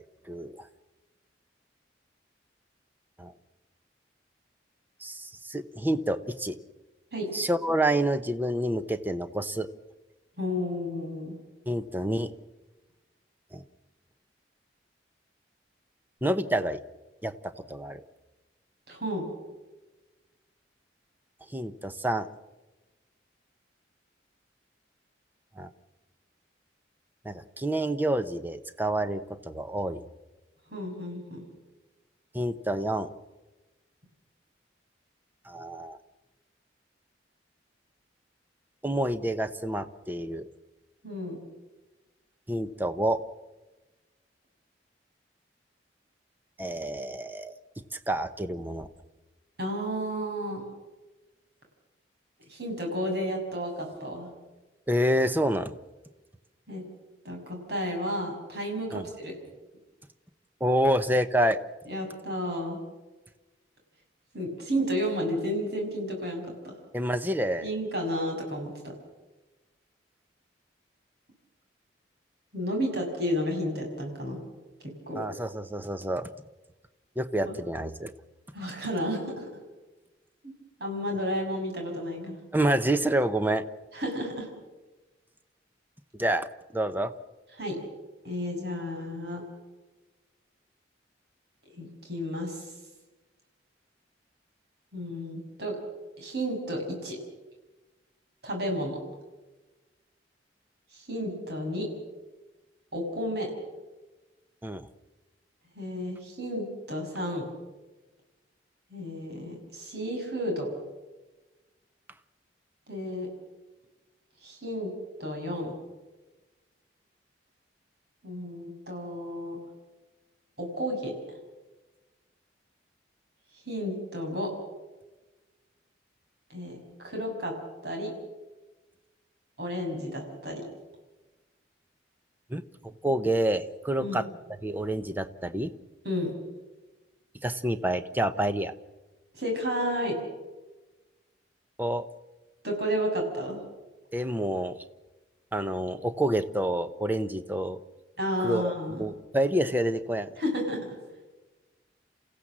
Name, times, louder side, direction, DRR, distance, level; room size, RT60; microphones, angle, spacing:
voice 1, 0.3-0.6 3.2-3.3 5.0-6.6 7.3-9.7 11.7-12.3 13.5-13.6 16.2-16.8 17.2-17.3 17.7-18.0 21.5-22.3 25.6-25.7 27.2-30.0 32.3-33.1 35.5-36.0 38.8-40.5 42.5-43.2 46.6-47.6 47.9-48.9 54.9-55.7 58.9-59.1 60.6-61.6 66.9-67.7 75.2-76.3 77.2-78.1 82.5-83.6 86.2-86.5 86.7-87.1 104.6-104.9 132.5-134.3 134.6-135.7 137.4-138.7 141.8-142.1 144.1-144.8 145.5-147.8 148.4-148.7 149.0-150.3, right 1 dB, 10° right, 11 dB, 0.9 m, -28 dB
voice 2, 10.4-11.4 18.9-19.2 30.7-31.5 41.0-41.4 49.6-50.7 52.5-54.3 56.7-56.8 57.2-59.3 61.9-62.8 64.3-66.7 67.6-68.9 72.5-74.4 75.1-75.2 77.4-77.5 78.5-79.4 80.8-82.4 83.9-84.5 87.6-87.8 88.2-89.4 91.7-92.7 94.9-95.8 96.2-97.2 98.4-99.0 100.9-101.9 102.9-103.5 105.7-107.4 108.9-110.7 112.9-113.3 114.4-114.9 115.2-115.7 118.2-119.6 120.6-121.1 123.7-124.5 126.5-127.5 127.8-128.1 129.6-130.6 134.0-134.2 136.0-136.3 139.3-140.2 142.6-143.6 148.2-149.0 150.4-150.8, equal, 60° right, 1 dB, 6.6 m, -32 dB
28.5 x 15.5 x 7.5 m, 1.2 s
head